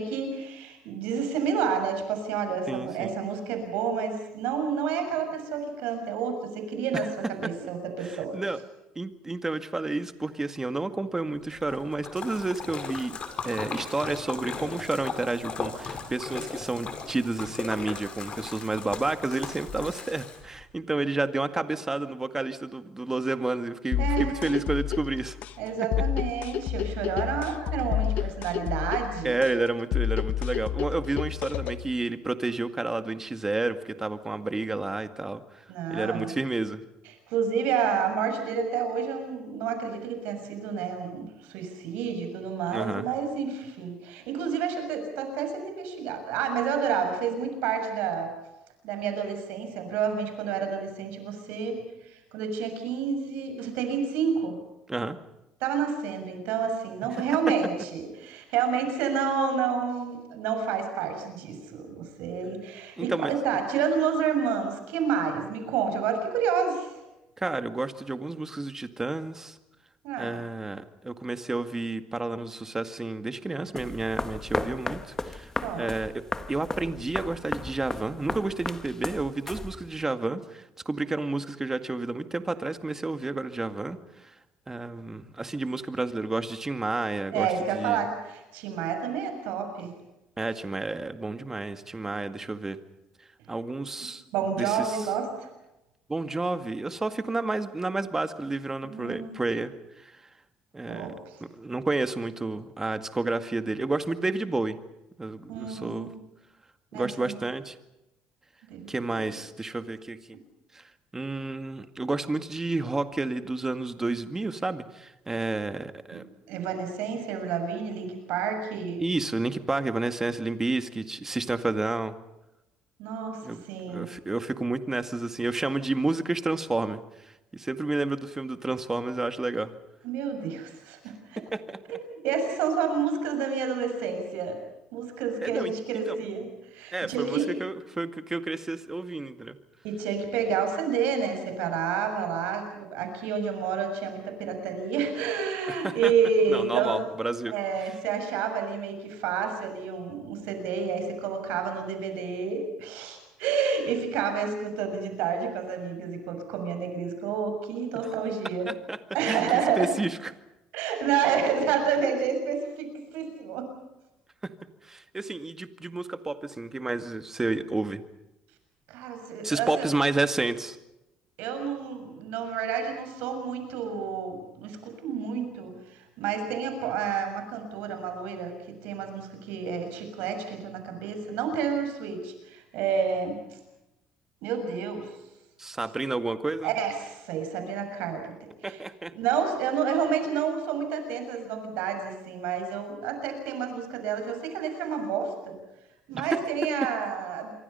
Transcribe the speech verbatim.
que desassimilar, né, tipo assim: "Olha, essa Sim, sim. essa música é boa, mas não não é aquela pessoa que canta, é outra", você cria na sua cabeça outra pessoa. Não, en então eu te falei isso porque, assim, eu não acompanho muito o Chorão, mas todas as vezes que eu vi, eh, histórias sobre como o Chorão interagiu com pessoas que são tidas, assim, na mídia como pessoas mais babacas, ele sempre estava certo. Então ele já deu uma cabeçada no vocalista do do Los Hermanos, eu fiquei fiquei muito feliz quando eu descobri isso. Exatamente, o Chorão era era um homem de personalidade. É, ele era muito ele era muito legal. Eu eu vi uma história também que ele protegeu o cara lá do N X Zero, porque estava com uma briga lá e tal. Ele era muito Não. firmeza. Inclusive a morte dele até hoje eu não acredito que tenha sido, né, um suicídio e tudo mais, Aham. mas enfim. Inclusive acho que está até sendo investigado. Ah, mas eu adorava, fez muito parte da da minha adolescência. Provavelmente quando eu era adolescente, você quando eu tinha quinze, você tem vinte e cinco? Aham. Estava nascendo, então assim, não realmente, realmente você não não não faz parte disso. Você me Então, mas conta, tirando Los Hermanos, que mais? Me conte, agora eu fiquei curiosa. Cara, eu gosto de algumas músicas do Titãs. Ah, Eh, eu comecei a ouvir Paralamas do Sucesso, assim, desde criança, minha minha minha tia ouvia muito. olha. Eh, eu eu aprendi a gostar de Djavan, nunca gostei de M P B, eu ouvi duas músicas de Djavan, descobri que eram músicas que eu já tinha ouvido há muito tempo atrás, comecei a ouvir agora Djavan. Eh, assim, de música brasileira, eu gosto de Tim Maia, É, gosto isso que eu ia de falar. Tim Maia também é top. é, Tim Maia é bom demais, Tim Maia, deixa eu ver. Alguns Bon Jovi, desses gosta? Bon Jovi, eu só fico na mais na mais básica, Live On a Pray Prayer. Eh, Top. não conheço muito a discografia dele. Eu gosto muito de David Bowie. Eu, eu Uhum. sou É, gosto sim. bastante. Que mais? Deixa eu ver aqui aqui. Hum, eu gosto muito de rock ali dos anos dois mil, sabe? É, Evanescence, Avril Lavigne, Linkin Park. isso, Linkin Park, Evanescence, Limp Bizkit, System of a Down. Nossa, Eu, eu, sim. fi- eu fico muito nessas assim. Eu chamo de músicas Transformer. E sempre me lembro do filme do Transformers, eu acho legal. Meu Deus. Essas são só músicas da minha adolescência. Músicas É, que a não, gente então. crescia. E É, tinha foi música que eu, que, foi que eu cresci ouvindo, entendeu? e tinha que pegar o C D, né? Separava lá. Aqui onde eu moro tinha muita pirataria. E, Não, normal, então, Brasil. é, você achava ali meio que fácil ali um, um C D, e aí você colocava no D V D e ficava escutando de tarde com as amigas enquanto comia negresco. Oh, que nostalgia. Que específico. Não, é exatamente, é especificíssimo. E assim, e de, de música pop, assim, o que mais você ouve? Cara, cê- Esses pops assim, mais recentes. eu não, na verdade, não sou muito, não escuto muito, mas tem a po- a- uma cantora, uma loira, que tem umas músicas que é chiclete, que entrou na cabeça, não Taylor Swift, é, meu Deus, Sabrina alguma coisa? essa aí, Sabrina Carpenter. Não, eu, não- eu realmente não sou muito atenta às novidades, assim, mas eu até que tem umas músicas dela, que eu sei que a letra é uma bosta, mas tem a,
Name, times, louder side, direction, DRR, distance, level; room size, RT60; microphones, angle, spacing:
voice 1, 0.0-8.4 24.0-24.6 25.6-29.3 35.7-36.3 37.3-48.3 48.8-54.6 55.6-66.9 70.0-70.4 75.6-75.8 87.3-89.9 94.3-95.5 98.8-99.3 100.9-101.4 105.5-106.1 106.9-107.3 108.7-109.2 116.1-116.2 116.5-119.0 123.0-123.4 123.7-124.1 130.0-131.4 131.9-134.6 134.9-137.5 139.8-147.0 147.5-158.7 159.1-159.9 160.7-163.7 168.9-169.8 171.4-183.4 184.4-185.1 186.6-188.8 189.1-195.6 196.1-197.5, right 6 dB, 90° right, 6 dB, 6.8 m, -29 dB
voice 2, 2.7-3.1 8.0-8.6 9.0-13.1 13.4-25.4 29.2-35.6 35.9-36.8 42.7-43.1 54.9-55.2 57.1-57.2 63.0-63.3 67.4-69.6 70.2-75.5 75.8-76.2 76.5-84.4 84.7-87.5 87.7-88.1 90.4-92.8 93.5-94.2 94.6-95.1 96.1-100.2 100.7-101.1 101.5-104.8 105.2-106.1 106.9-107.8 108.9-110.4 110.7-110.8 111.1-116.2 119.0-122.2 123.4-129.7 131.4-131.8 135.4-135.7 136.1-136.2 136.9-139.6 145.7-146.1 146.5-147.5 147.8-147.9 158.7-159.0 159.3-160.3 164.8-168.0 169.4-170.8 185.6-186.7 188.6-189.1 196.1-196.4, right 2 dB, 15° right, 9 dB, 2.0 m, -30 dB
Splash splatter, 11.5-20.6, left 5 dB, 40° left, 5.1 m, -37 dB
sound 1, 23.9-31.9, left 10 dB, 65° left, 1.2 m, -30 dB
sound 2, 73.8-80.0, left 2 dB, 15° left, 1.5 m, -34 dB
27.0 x 24.0 x 5.7 m, 0.93 s
cardioid pair, 115°, 3 cm